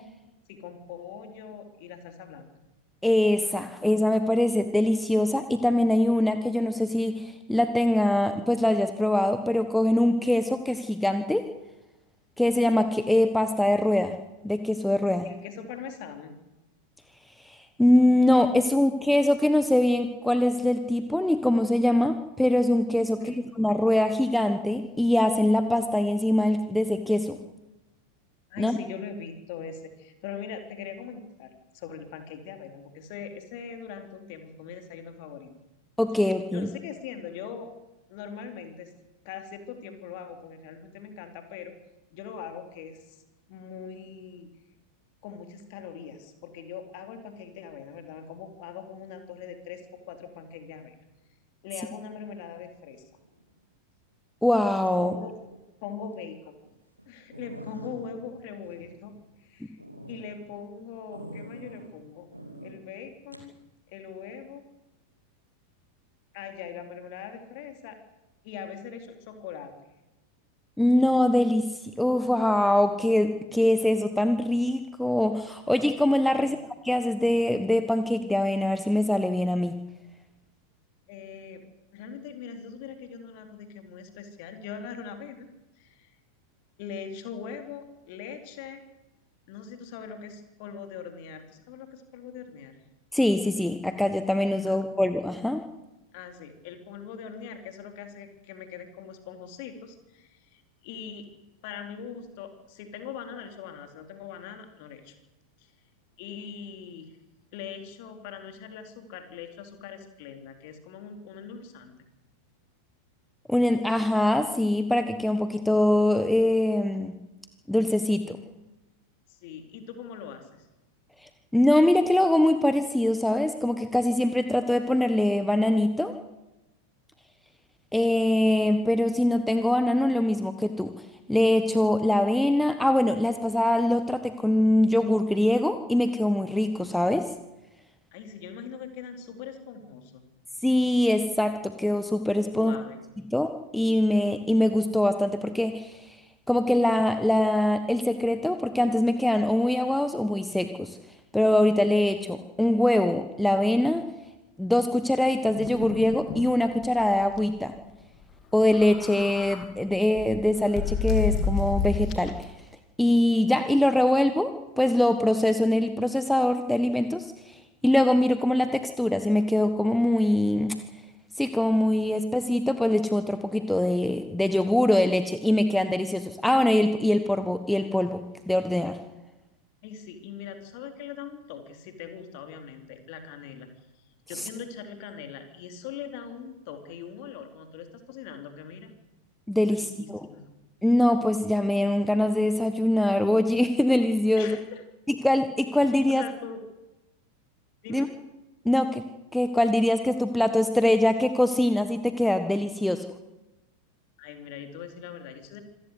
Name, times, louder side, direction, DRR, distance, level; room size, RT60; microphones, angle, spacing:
voice 1, 0.5-2.5 15.2-16.4 23.2-23.4 28.5-35.6 36.5-37.7 38.1-38.9 39.2-41.8 42.1-43.2 43.5-44.5 45.2-49.8 50.1-50.9 51.6-53.1 55.0-55.4 55.8-56.6 57.1-59.8 60.1-62.3 62.6-63.5 63.9-64.6 66.3-68.0 68.4-69.7 76.3-76.6 81.1-85.5 85.8-86.2 86.8-88.8 89.5-92.8 94.6-94.8 96.1-101.3 101.6-105.2 105.6-105.7 106.2-107.2 107.5-112.0 119.3-120.7 138.1-140.2 142.6-143.0 179.8-183.7 184.3-188.9 189.8-190.5 194.4-194.8 196.1-196.6 197.8-198.1 204.2-205.6, left 7 dB, 45° left, 6 dB, 3.8 m, -41 dB
voice 2, 3.0-7.2 7.5-11.4 12.4-14.1 14.4-15.3 17.5-27.4 28.6-28.7 36.0-36.7 54.4-55.1 70.8-71.7 72.0-76.6 76.8-79.8 93.1-95.6 113.5-117.1 117.7-118.4 121.5-126.1 127.9-130.9 131.3-137.3 140.6-142.7 143.3-145.9 146.5-151.0 151.3-154.0 154.6-157.7 158.5-162.5 163.0-167.6 167.8-170.8 171.4-178.2 178.5-179.0 189.5-190.3 190.8-194.6 195.2-196.2 197.9-198.1 198.6-199.0 199.3-203.0, left 1 dB, 5° left, 9 dB, 1.4 m, -23 dB
sound 1, 53.2-53.6 54.8-55.6 56.0-56.2 56.6-56.7 57.0-57.1 57.3-59.4 59.8-60.2 61.1-61.9 62.3-62.7 63.3-63.5, equal, 85° right, 3.1 m, -43 dB
sound 2, 155.5-156.5 156.8-156.9 157.2-157.4 158.6-159.6 160.2-162.4, left 6 dB, 30° left, 3.0 m, -29 dB
26.5 x 16.0 x 8.3 m, 1.0 s
figure-of-eight pair, 90°, 0 cm